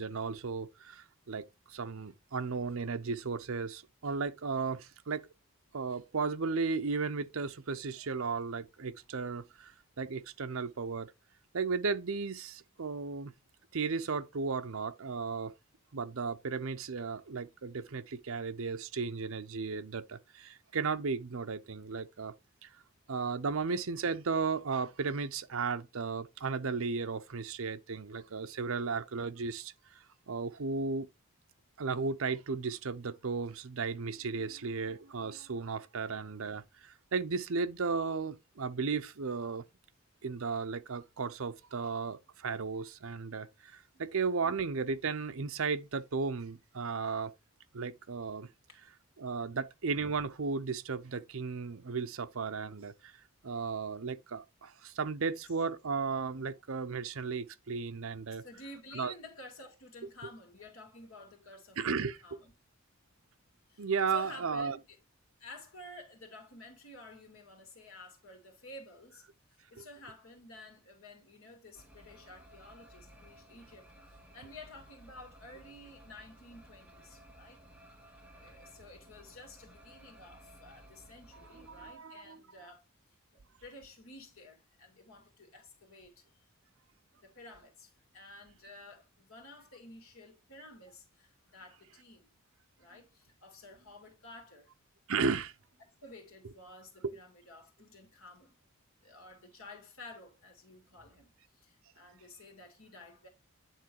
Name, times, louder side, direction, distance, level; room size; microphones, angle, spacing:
voice 1, 0.0-5.3 5.7-9.7 10.0-11.1 11.5-13.3 13.7-15.5 15.9-22.3 22.6-22.7 23.1-31.1 31.8-39.6 40.2-47.3 47.7-48.5 49.2-53.1 53.4-58.4 58.9-59.1 61.8-62.2 63.8-64.8 69.8-69.9 81.5-82.4 95.1-95.5 97.0-97.1, right 4 dB, 70° right, 0.7 m, -35 dB
voice 2, 58.3-62.5 63.7-65.0 65.4-69.2 69.7-77.6 78.1-82.9 83.3-86.2 87.2-92.3 92.8-94.7 96.0-98.6 99.0-103.3, left 2 dB, 70° left, 2.7 m, -52 dB
sound 1, 71.7-81.9, right 1 dB, 5° right, 1.1 m, -57 dB
9.3 x 3.7 x 4.6 m
head